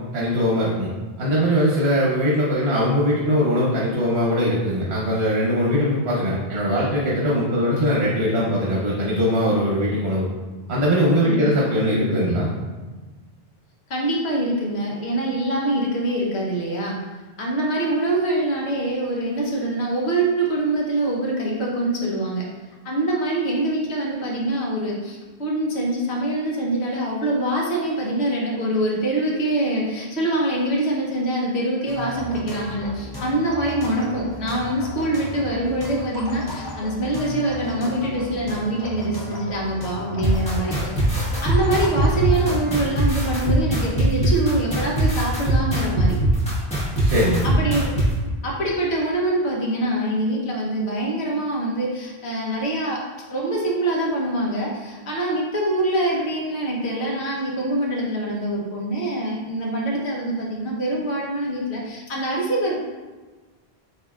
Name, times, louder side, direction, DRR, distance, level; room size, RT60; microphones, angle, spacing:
voice 1, 0.1-0.9 1.2-10.3 10.7-12.5 46.9-47.5, equal, 85° right, -5 dB, 1.2 m, -21 dB
voice 2, 11.2-11.5 13.9-17.0 17.4-22.4 22.8-40.9 41.4-46.1 47.4-47.9 48.4-53.0 53.3-62.8, right 1 dB, 85° left, -2 dB, 1.3 m, -24 dB
sound 1, 31.9-42.7, left 1 dB, 25° left, 0.7 m, -34 dB
sound 2, 40.2-48.1, right 1 dB, 5° left, 1.4 m, -20 dB
7.7 x 2.8 x 2.4 m, 1.3 s
omnidirectional pair, 1.1 m